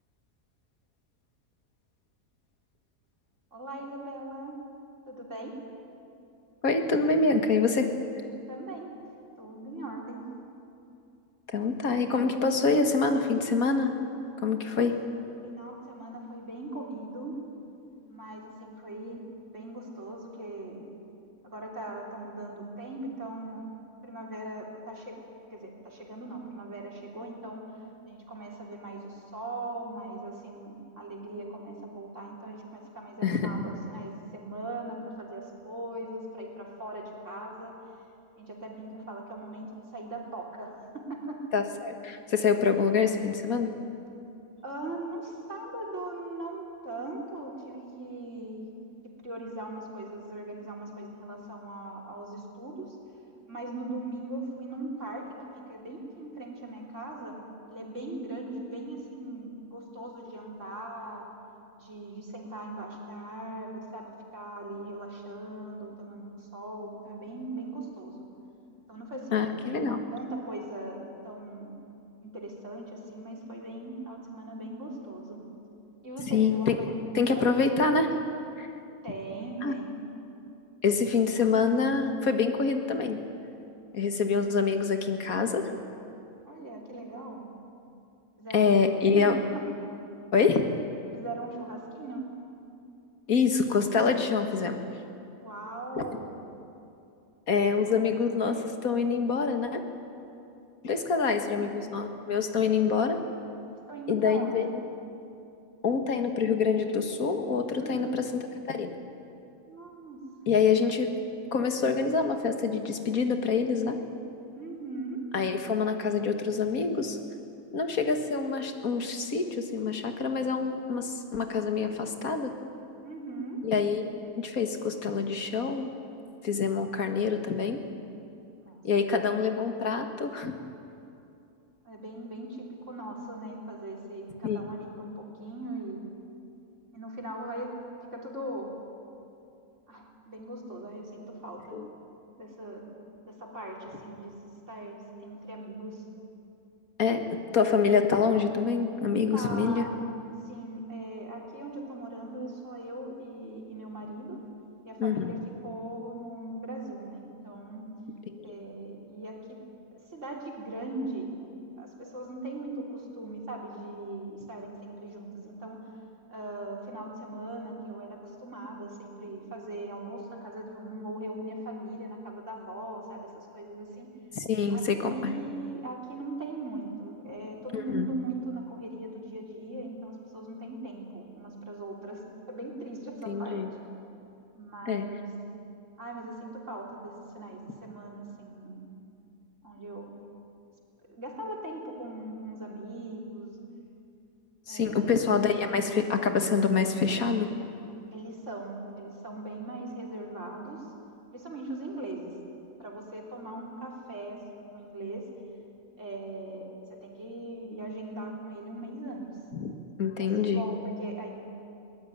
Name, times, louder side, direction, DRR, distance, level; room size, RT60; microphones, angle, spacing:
voice 1, 3.5-4.6 5.1-5.6 8.5-9.0 9.4-10.3 14.7-14.9 15.4-17.4 18.1-20.9 21.4-23.7 24.0-25.2 25.5-37.7 38.4-41.5 44.6-48.7 49.0-53.0 53.5-55.3 55.6-57.4 57.7-61.3 61.8-68.3 68.9-69.5 70.1-71.8 72.2-75.4 76.0-77.5 79.0-80.1 86.5-87.4 88.4-88.7 89.1-89.7 91.1-92.3 95.4-96.4 97.7-98.2 101.2-101.7 103.9-104.8 107.8-108.2 109.7-110.2 114.5-115.2 123.0-123.6 128.6-128.8 129.1-129.5 131.8-136.0 136.9-138.7 139.9-141.8 142.4-142.9 143.2-146.0 149.3-150.0 150.4-154.4 154.8-157.9 158.4-159.6 160.1-161.4 161.8-166.0 166.3-174.1 174.7-182.2 182.5-183.7 184.5-185.3 186.0-188.8 189.6-190.1 191.1-193.6 194.7-195.1 198.1-200.9 201.3-202.3 202.8-205.2 206.0-209.3 210.2-211.4, right 2 dB, 60° right, -1 dB, 4.0 m, -40 dB
voice 2, 6.6-7.9 11.5-13.9 14.4-15.0 33.2-33.5 41.5-43.7 69.3-70.0 76.3-76.8 77.1-78.1 78.6-78.7 79.6-79.7 80.8-83.2 83.9-85.7 88.5-89.3 90.3-90.7 93.3-94.9 96.0-96.1 97.5-99.8 100.8-103.2 104.1-104.7 105.8-108.4 108.7-108.9 110.5-111.1 111.5-114.0 115.3-117.2 117.7-122.6 123.6-124.1 124.4-125.9 126.4-127.8 128.8-130.5 134.4-134.6 141.7-141.9 147.0-149.8 155.0-155.3 158.4-158.5 174.3-175.4 177.7-178.1 183.3-183.7 184.9-185.1 194.7-197.5 209.5-209.7 210.0-210.6, left 5 dB, 90° left, 6 dB, 2.1 m, -26 dB
22.0 x 18.5 x 9.4 m, 2.6 s
omnidirectional pair, 1.5 m